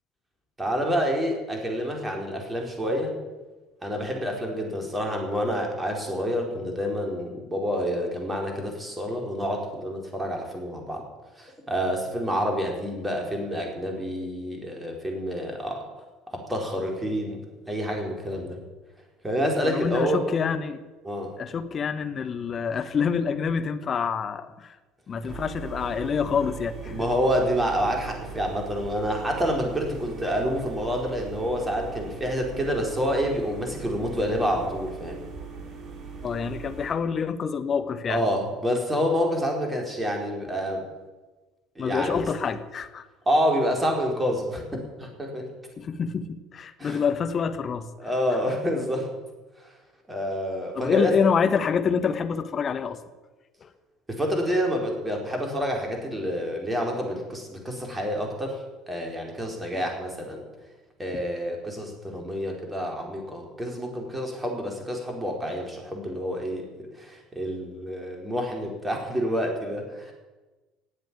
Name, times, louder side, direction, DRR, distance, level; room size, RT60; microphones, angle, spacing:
voice 1, 0.6-3.1 3.8-11.0 11.4-15.9 16.3-17.4 17.7-18.6 19.2-20.2 21.0-21.3 26.9-35.2 38.1-40.8 41.8-42.3 43.3-45.5 46.8-47.0 48.0-49.1 49.6-49.7 50.1-51.1 54.1-58.6 58.9-60.5 61.0-66.7 66.9-70.1, equal, 15° right, 1 dB, 4.6 m, -28 dB
voice 2, 19.6-20.8 21.4-24.7 25.1-26.9 36.2-38.2 41.8-43.0 45.8-47.9 50.7-53.0 53.6-53.7 59.7-59.9 61.1-61.2, left 6 dB, 35° left, 9 dB, 1.3 m, -27 dB
sound 1, 25.3-36.9, right 6 dB, 40° right, 2.6 m, -40 dB
18.0 x 8.1 x 8.9 m, 1.2 s
figure-of-eight pair, 60°, 0 cm